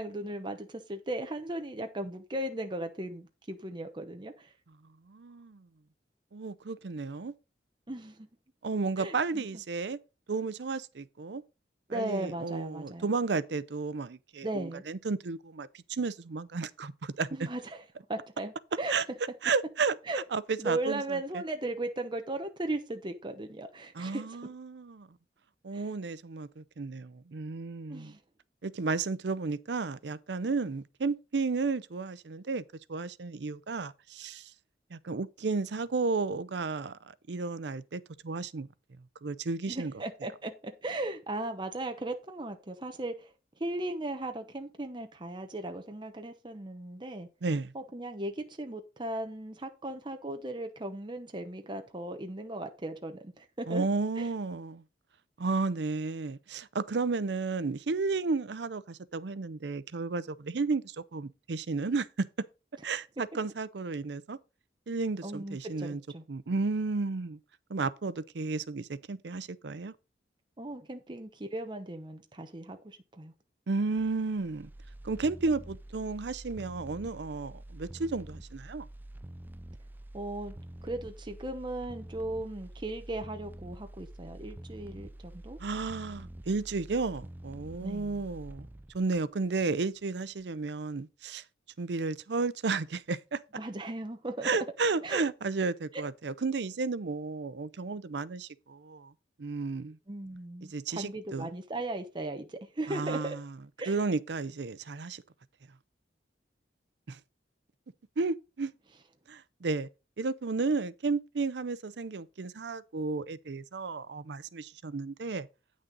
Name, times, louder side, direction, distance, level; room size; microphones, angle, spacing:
voice 1, 0.0-4.5 7.9-8.3 9.0-9.4 11.9-13.1 14.4-14.8 17.3-17.8 18.1-18.9 20.1-20.2 20.6-24.2 25.7-25.8 27.9-28.2 39.7-43.3 43.6-47.3 47.7-53.9 54.2-54.3 65.2-66.2 70.6-73.3 80.1-80.5 80.8-85.6 87.8-88.2 93.5-94.6 95.0-95.2 100.1-103.4 103.8-103.9, right 1 dB, 25° right, 0.9 m, -37 dB
voice 2, 5.1-5.7 6.3-7.3 8.6-10.0 10.3-11.4 11.9-17.5 18.9-19.1 19.4-21.4 23.9-25.1 25.6-28.1 28.6-32.6 32.9-34.5 34.9-37.0 37.3-38.7 39.2-39.9 47.4-47.7 53.7-54.8 55.4-62.3 62.8-64.4 64.9-66.0 66.3-67.4 67.7-69.9 73.7-74.7 75.0-78.9 85.6-88.7 88.9-91.4 91.8-93.4 94.4-99.1 99.4-100.0 100.6-101.5 102.9-103.6 103.9-105.2 107.1-107.2 108.2-108.7 109.3-109.9 110.2-115.5, right 4 dB, 70° right, 0.6 m, -33 dB
sound 1, 74.0-90.0 90.4-90.5, right 1 dB, 10° right, 0.4 m, -47 dB
9.1 x 6.3 x 3.9 m
head